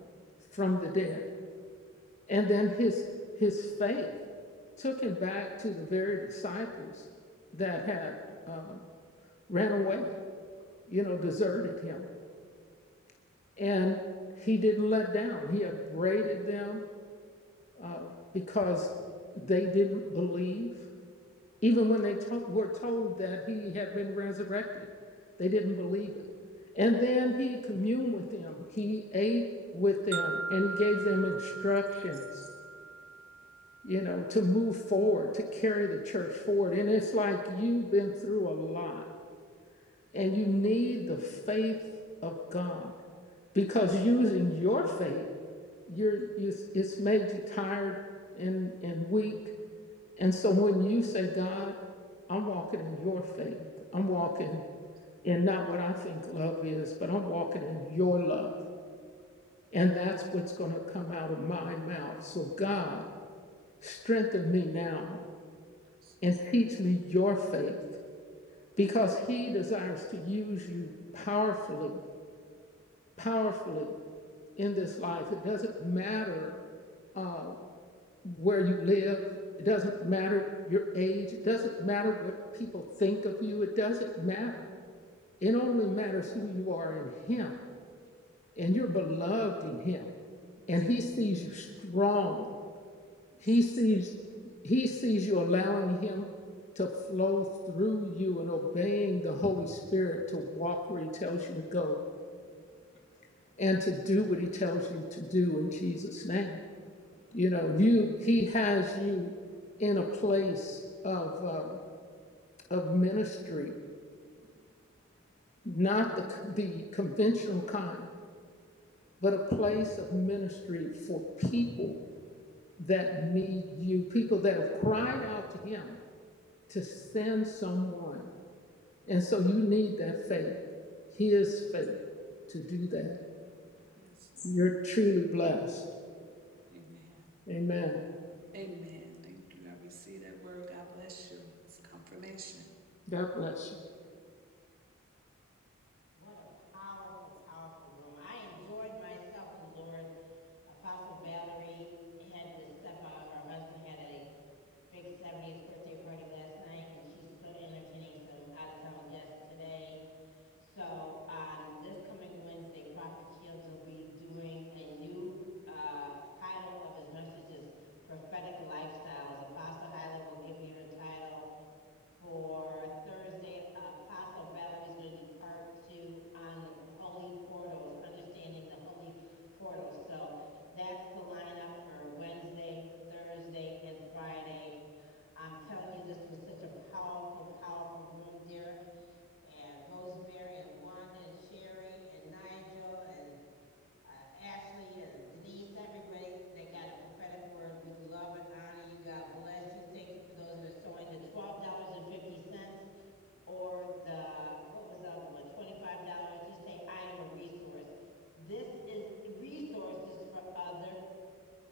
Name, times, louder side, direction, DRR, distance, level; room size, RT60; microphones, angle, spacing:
voice 1, 0.5-1.2 2.3-3.0 3.4-4.1 4.8-7.1 7.5-8.1 8.5-8.9 9.5-10.1 10.9-12.1 13.6-14.0 14.4-16.8 17.8-18.9 19.3-20.7 21.6-24.9 25.4-26.3 26.7-29.4 29.7-32.5 33.8-39.1 40.1-41.8 42.2-42.9 43.5-45.2 45.9-48.0 48.3-49.4 50.2-51.8 52.3-53.7 53.9-54.6 55.2-58.5 59.7-63.1 63.8-65.2 66.2-67.8 68.8-72.0 73.2-73.9 74.6-76.5 77.1-77.5 78.2-79.2 79.6-84.5 85.4-87.6 88.6-90.1 90.7-92.5 93.4-94.1 94.6-96.3 96.7-102.0 103.6-106.6 107.3-109.3 109.8-111.8 112.7-113.7 115.6-118.1 119.2-121.9 122.8-126.0 126.7-128.2 129.1-130.6 131.1-132.0 132.5-133.2 134.4-135.8 137.5-138.0 143.1-143.7, left 1 dB, 35° left, 3 dB, 1.1 m, -30 dB
sound 1, 30.1-34.1, right 4 dB, 75° right, 0.7 m, -39 dB
voice 2, 66.0-66.3 90.6-90.9 93.3-93.6 114.4-114.5 126.7-126.9 134.0-134.8 136.7-137.3 138.5-142.7, right 1 dB, 45° right, 1 dB, 2.9 m, -50 dB
voice 3, 146.1-146.5 146.7-150.1 150.7-151.9 152.2-154.2 154.9-160.0 160.6-165.3 165.7-171.4 172.2-184.7 185.0-189.1 189.4-193.3 194.0-202.7 203.5-208.1 208.4-211.0, left 1 dB, 70° left, -3 dB, 7.2 m, -45 dB
22.0 x 22.0 x 5.7 m, 2.1 s
head